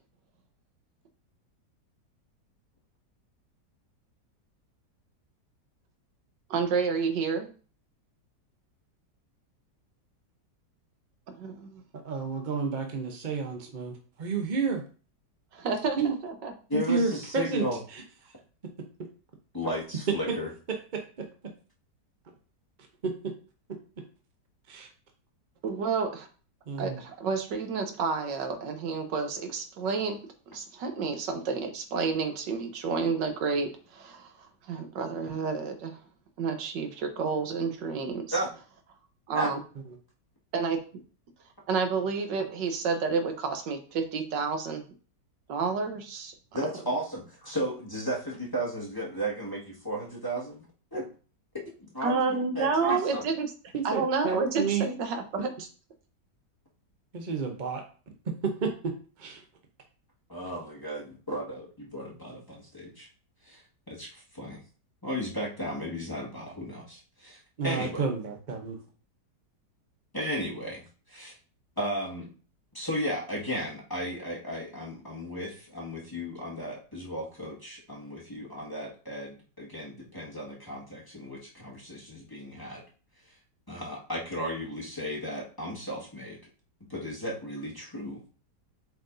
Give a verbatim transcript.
Andre, are you here? Uh-oh, we're going back into seance mode. Are you here? Give us a signal. Lights flicker. Well, mm. I, I was reading his bio, and he was explained, sent me something explaining to me, join the great brotherhood and achieve your goals and dreams. Yeah. Um, yeah. and I and I believe it. He said that it would cost me fifty thousand dollars. That's um, awesome. So, does that fifty thousand is good? That gonna make you four hundred thousand? Um, no, awesome. It didn't. I don't know. It didn't say that, but this is a bot. Oh my God! You brought up you brought a bot up on stage. That's funny. Oh, he's back down. Maybe he's not a bot. Who knows? No, anyway. I put him back down. Anyway, um, so yeah, again, I, I, I, I'm, I'm with, I'm with you on that as well, Coach. I'm with you on that, Ed. Again, depends on the context in which the conversation is being had. Uh, I could arguably say that I'm self-made, but is that really true?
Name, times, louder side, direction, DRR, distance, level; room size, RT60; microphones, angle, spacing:
voice 1, 6.5-7.5 11.3-11.8 15.5-16.5 25.6-26.3 26.8-30.2 30.5-34.3 34.7-36.0 36.4-38.3 39.3-39.6 40.5-40.8 41.7-44.8 45.5-46.3 52.0-53.5 53.8-55.7, right 5 dB, 85° right, 6 dB, 1.7 m, -30 dB
voice 2, 12.0-14.8 16.0-16.1 16.7-18.3 20.3-20.4 20.7-21.3 23.0-23.3 23.7-23.8 24.7-24.9 26.7-27.0 53.7-54.9 57.1-57.8 58.3-59.4 67.6-68.8, right 5 dB, 45° right, 3 dB, 0.6 m, -31 dB
voice 3, 16.7-17.8 19.5-20.5 38.3-38.5 39.3-39.5 46.5-50.6 50.9-51.0 51.9-53.2 60.3-63.1 63.4-63.6 63.9-64.6 65.0-68.0 70.1-70.8 71.1-71.3 71.8-72.3 72.7-82.8 83.7-86.4 86.9-88.2, equal, 15° left, -5 dB, 1.5 m, -34 dB
7.6 x 5.1 x 2.6 m, 0.38 s
omnidirectional pair, 1.9 m